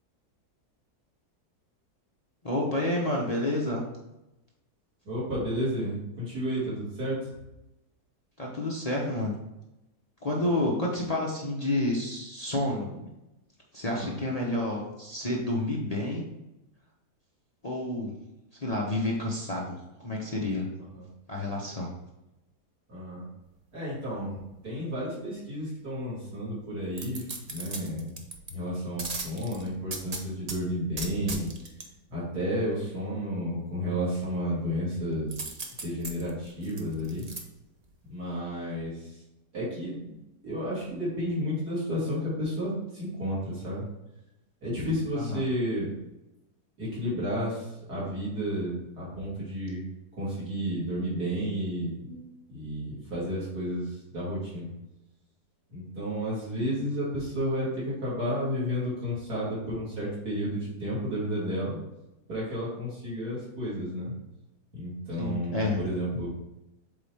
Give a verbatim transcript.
Opa, e aí, mano, beleza? Opa, beleza? Contigo aí, tá tudo certo? Tá tudo certo, mano. Quando, quando se fala assim de sono, você acha que é melhor você dormir bem ou, sei lá, viver cansado? Como é que seria Aham, a relação? aham. É, então, tem várias pesquisas que estão lançando por aí, né, em relação ao sono, a importância de dormir bem, até o sono com relação a doenças degenerativas ali, mas é que eu acho que depende muito da situação que a pessoa se encontra, sabe? É difícil Aham. você equilibrar as- a vida a ponto de conseguir dormir bem e, e fazer as coisas da rotina. Então, às vezes, a pessoa vai ter que acabar vivendo cansada por um certo período de tempo da vida dela para que ela consiga as coisas, né? Sim, Então, é. por exemplo.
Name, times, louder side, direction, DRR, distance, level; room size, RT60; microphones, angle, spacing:
voice 1, 2.4-3.8 8.4-9.3 10.2-13.1 13.7-16.2 17.6-18.1 18.6-20.7 21.3-21.9 45.1-45.4 56.6-56.7 65.2-65.8, left 1 dB, 30° left, -3 dB, 0.8 m, -29 dB
voice 2, 5.1-7.2 13.9-14.1 20.9-21.0 22.9-23.3 23.7-28.1 28.5-31.5 32.1-35.3 35.8-37.2 38.1-39.2 39.5-40.2 40.4-43.8 44.6-45.9 46.8-49.8 50.2-54.7 55.7-61.8 62.3-64.1 64.7-66.3, equal, 80° right, -8 dB, 3.1 m, -32 dB
sound 1, 26.9-28.5 29.0-30.6 31.0-31.9 35.3-37.4 37.9-38.0, right 3 dB, 40° right, 0.5 m, -37 dB
7.1 x 4.2 x 3.5 m, 0.94 s
omnidirectional pair, 1.6 m